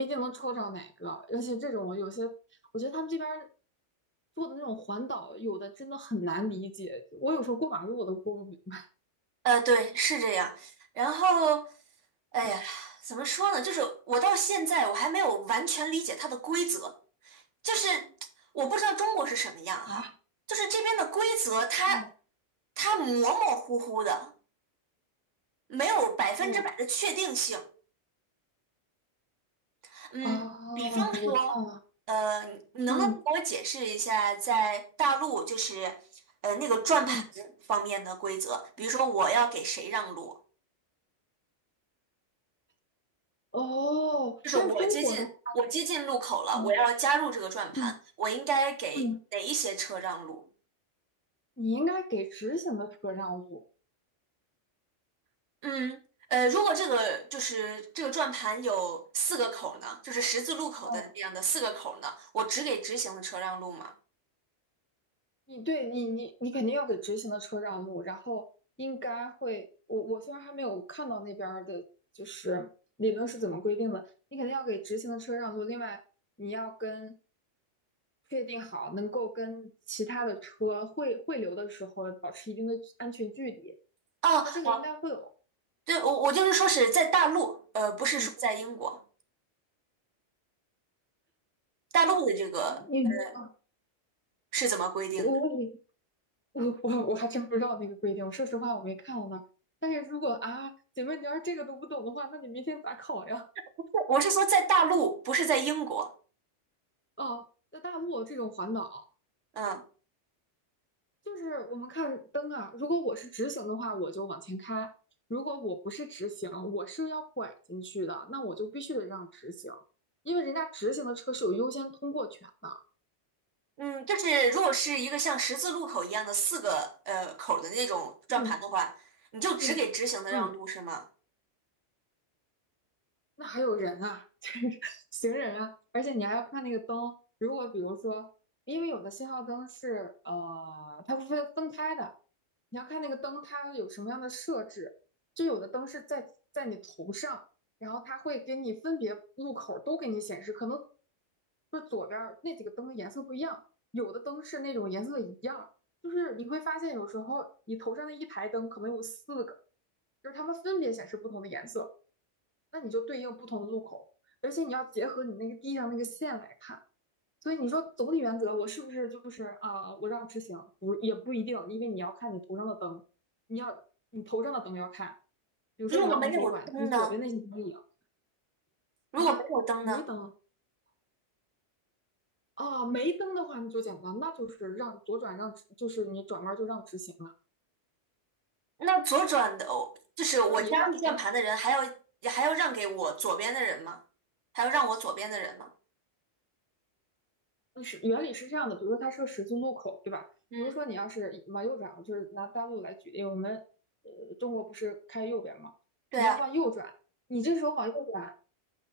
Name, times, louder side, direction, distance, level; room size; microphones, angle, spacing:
voice 1, 0.0-2.3 2.7-3.5 4.4-8.9 12.4-12.5 19.9-20.1 21.9-22.1 26.4-26.6 30.2-31.8 32.9-33.2 37.0-37.2 43.5-45.6 46.5-46.7 47.8-47.9 48.9-49.2 51.6-53.6 60.8-61.1 65.5-68.4 68.8-71.8 72.1-72.7 73.0-74.0 74.3-76.0 76.4-77.1 78.3-83.7 84.5-85.3 88.2-88.3 92.0-92.1 92.8-93.5 95.2-95.8 96.5-99.4 99.8-103.5 107.2-107.4 107.7-109.0 111.3-114.9 115.3-119.8 120.3-122.8 128.4-128.5 129.6-129.8 130.3-130.5 133.4-137.2 137.4-138.3 138.7-142.1 142.7-144.9 145.4-146.3 146.5-147.4 147.8-150.8 151.7-153.6 153.9-155.7 156.0-159.6 160.2-161.9 162.7-164.0 164.4-166.8 167.4-173.0 173.5-173.8 174.1-175.1 175.8-177.8 179.2-179.4 179.8-180.3 182.6-185.5 185.8-187.3 190.5-191.2 197.8-200.3 200.6-203.6 204.0-205.7 206.2-206.9 207.3-208.3, equal, 15° left, 0.4 m, -34 dB
voice 2, 9.4-10.7 11.0-11.7 12.3-16.9 17.3-18.1 18.5-20.0 20.5-22.1 22.8-24.3 25.7-27.7 29.9-30.4 30.8-31.5 32.1-36.0 36.4-40.3 44.4-45.2 45.6-47.9 48.2-49.0 49.3-50.4 55.6-56.0 56.3-63.9 84.2-84.8 85.9-89.0 91.9-92.8 93.1-93.3 94.5-95.3 103.9-106.1 109.6-109.8 123.8-128.9 129.3-131.0 175.9-177.1 179.1-180.0 188.8-189.9 190.2-191.9 192.2-194.0 194.5-195.7 200.5-200.7 206.1-206.4, right 5 dB, 80° right, 1.4 m, -29 dB
8.7 x 5.8 x 4.4 m
omnidirectional pair, 1.2 m